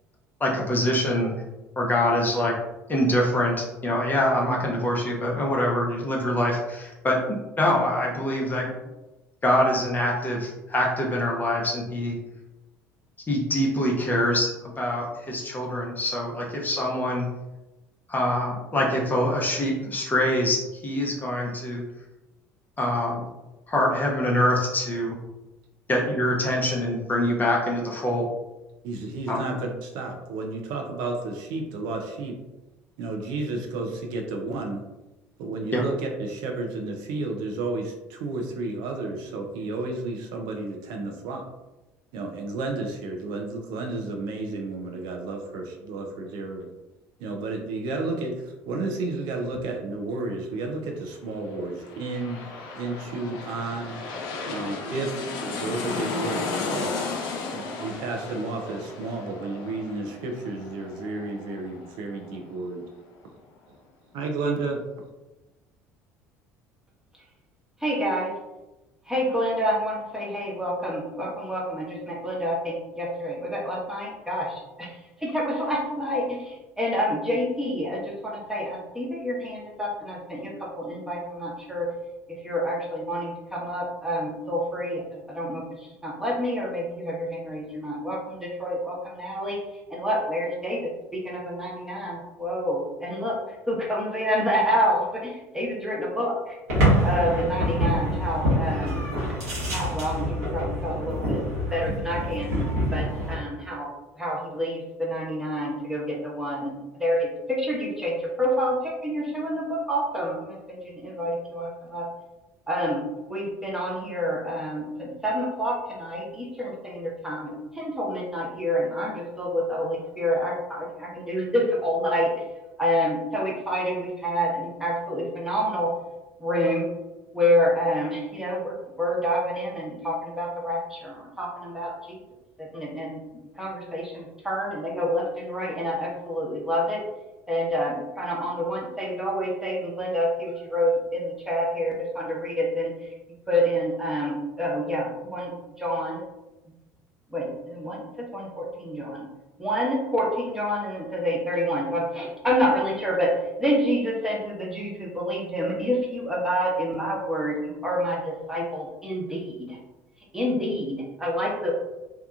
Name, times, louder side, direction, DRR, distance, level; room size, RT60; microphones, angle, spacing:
voice 1, 0.4-1.3 1.8-2.5 2.9-8.7 9.4-12.2 13.3-14.5 14.8-17.3 18.1-21.8 22.8-23.2 23.7-25.2 25.9-28.2 29.3-29.4 35.7-35.8, left 1 dB, 20° left, -2 dB, 0.7 m, -24 dB
voice 2, 28.8-32.3 33.0-34.8 35.4-41.4 42.1-46.7 47.2-52.4 52.7-53.9 54.5-56.9 57.5-62.8 64.1-64.8, right 3 dB, 65° right, 2 dB, 0.4 m, -32 dB
sound 1, 51.5-62.9 63.2-63.3, left 4 dB, 60° left, 0.4 m, -34 dB
voice 3, 67.8-68.3 69.1-74.4 75.2-81.9 82.4-89.6 89.9-93.4 93.7-96.6 97.0-99.0 99.7-101.4 101.7-102.5 102.9-103.9 104.1-112.1 112.7-113.0 113.3-122.4 122.8-125.9 126.4-126.9 127.3-132.2 132.6-137.0 137.5-142.9 143.5-145.5 145.8-146.2 147.3-149.3 149.6-153.3 153.6-159.8 160.3-161.7, equal, 5° right, -3 dB, 1.0 m, -28 dB
sound 2, 96.7-103.4, equal, 85° right, 1.1 m, -25 dB
2.8 x 2.2 x 2.3 m, 1.0 s
hypercardioid pair, 65°, 8 cm